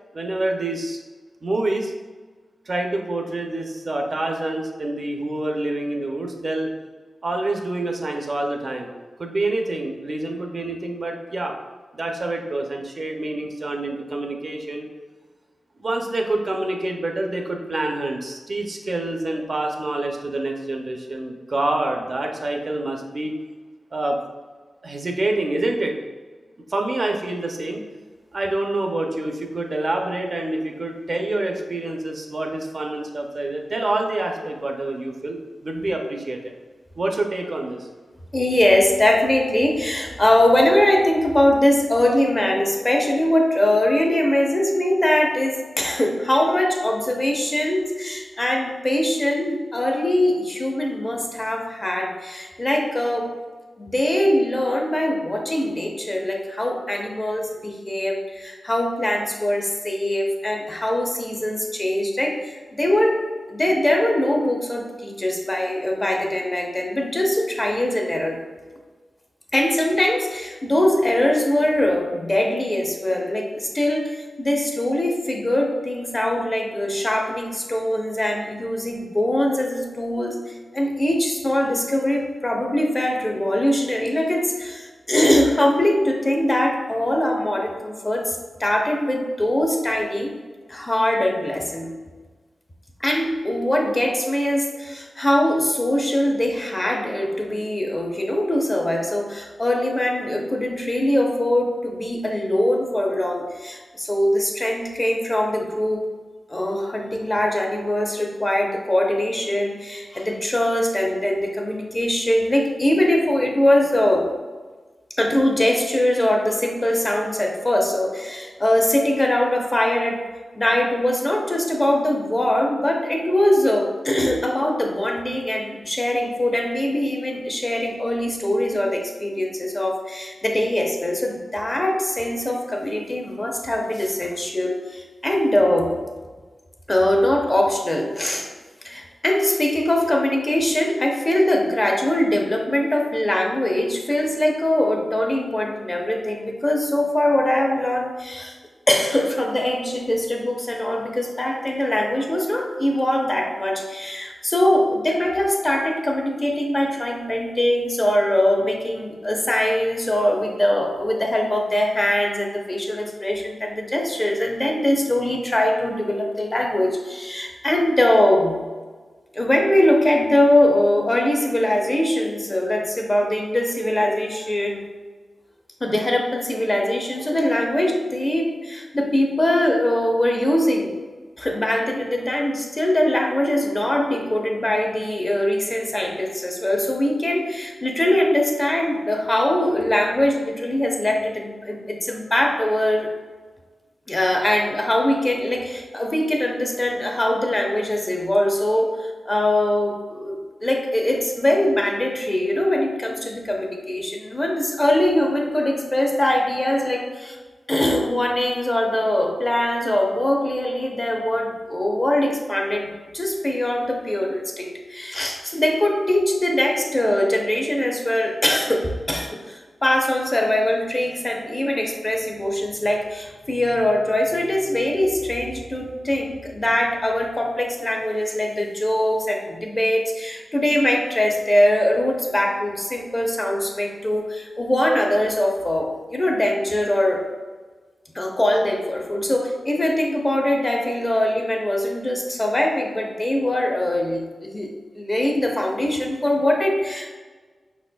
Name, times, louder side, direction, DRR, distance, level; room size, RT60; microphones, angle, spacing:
voice 1, 0.1-1.0 1.4-1.9 2.7-6.7 7.2-8.9 9.2-11.5 11.9-14.8 15.8-23.3 23.9-24.2 24.8-25.9 26.7-27.8 28.3-36.5 37.0-37.9, right 2 dB, 40° right, 3 dB, 0.5 m, -26 dB
voice 2, 38.3-53.3 53.8-68.4 69.5-90.3 90.7-91.9 93.0-106.1 106.5-114.3 115.2-120.2 120.6-136.0 136.9-138.5 138.8-148.6 148.9-168.6 169.3-174.9 175.8-180.9 181.4-193.1 194.1-207.4 207.7-237.2 238.1-247.2, left 1 dB, 20° left, 1 dB, 0.6 m, -22 dB
5.3 x 4.1 x 2.2 m, 1.4 s
wide cardioid pair, 160°, 0 cm